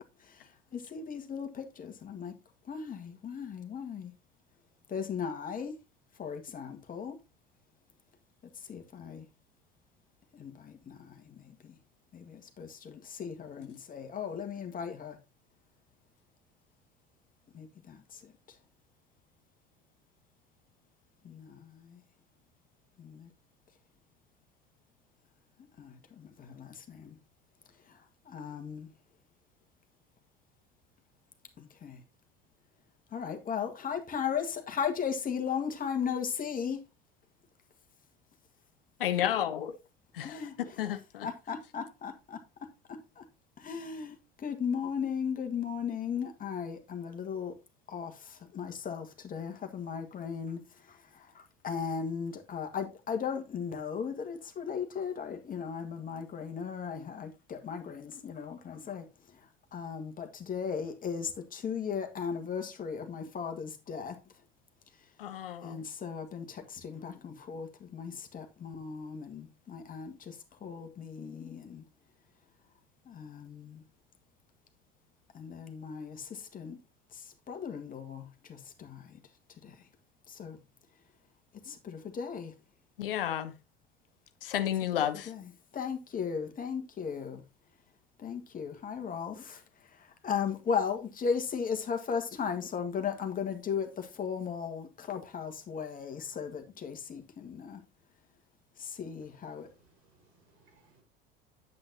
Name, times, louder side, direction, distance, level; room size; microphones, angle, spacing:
voice 1, 0.2-2.4 2.7-4.1 4.9-5.8 6.2-7.2 8.6-9.3 10.3-11.8 12.1-15.2 17.5-18.3 21.2-22.0 23.0-23.3 25.6-27.2 27.9-28.9 31.6-32.0 33.1-36.8 40.2-40.8 41.2-43.2 43.6-47.5 47.9-59.1 59.3-64.2 65.6-71.8 73.1-73.8 75.3-76.8 77.1-79.2 79.6-79.8 80.3-80.6 81.6-82.5 84.9-87.4 88.2-97.8 98.8-99.7, left 6 dB, 30° left, 1.8 m, -37 dB
voice 2, 39.0-39.7 40.1-41.3 65.2-65.8 83.0-83.5 84.4-85.3, left 11 dB, 70° left, 1.0 m, -32 dB
voice 3, 99.2-101.0, right 3 dB, 55° right, 3.7 m, -66 dB
9.7 x 7.9 x 2.8 m
figure-of-eight pair, 70°, 29 cm